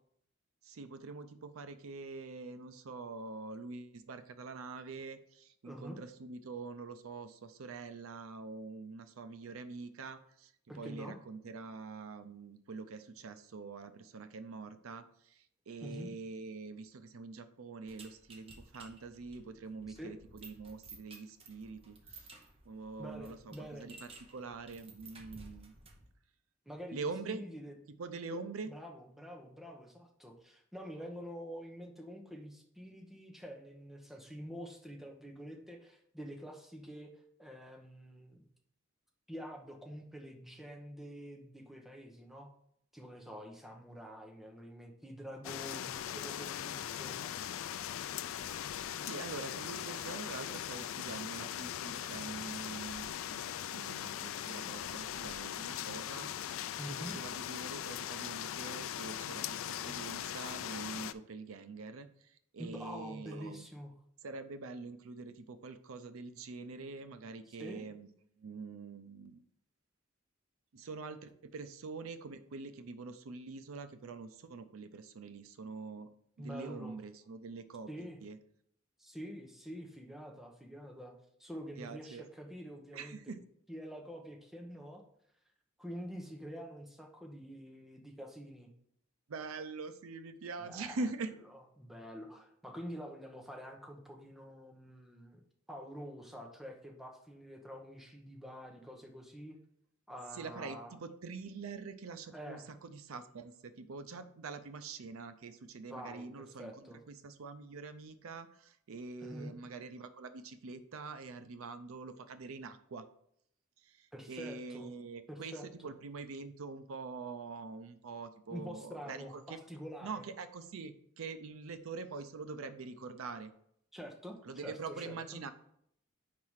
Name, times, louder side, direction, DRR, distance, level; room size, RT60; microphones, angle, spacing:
voice 1, 0.6-22.3 22.7-25.7 26.9-27.4 28.0-28.7 48.5-48.6 49.0-56.6 57.1-63.7 64.2-68.1 68.4-69.4 70.7-76.1 76.4-77.9 78.2-78.4 81.8-82.3 82.9-83.4 89.3-91.3 100.3-106.7 107.1-113.1 113.8-115.5 115.8-119.6 120.0-123.5 124.4-125.5, right 4 dB, 80° right, 11 dB, 0.5 m, -45 dB
voice 2, 5.6-6.0 10.7-11.2 15.8-16.1 19.9-20.1 23.0-23.9 26.7-27.7 28.3-28.4 28.7-37.1 37.4-38.5 39.3-42.5 42.9-47.3 56.8-57.1 62.6-63.9 67.6-67.8 76.4-77.0 77.9-78.2 79.0-81.1 81.4-83.4 83.7-85.0 85.8-88.7 90.6-91.0 91.8-95.4 95.7-99.6 100.1-100.9 102.3-102.6 105.9-106.3 106.6-107.0 109.2-109.5 114.1-114.9 115.3-115.9 118.5-120.2 123.9-124.3 124.6-125.4, equal, ahead, 1 dB, 0.9 m, -47 dB
sound 1, 17.9-26.1, right 3 dB, 30° right, 0.8 m, -55 dB
sound 2, 45.4-61.1, left 10 dB, 70° left, 0.3 m, -40 dB
4.8 x 4.7 x 5.6 m, 0.69 s
head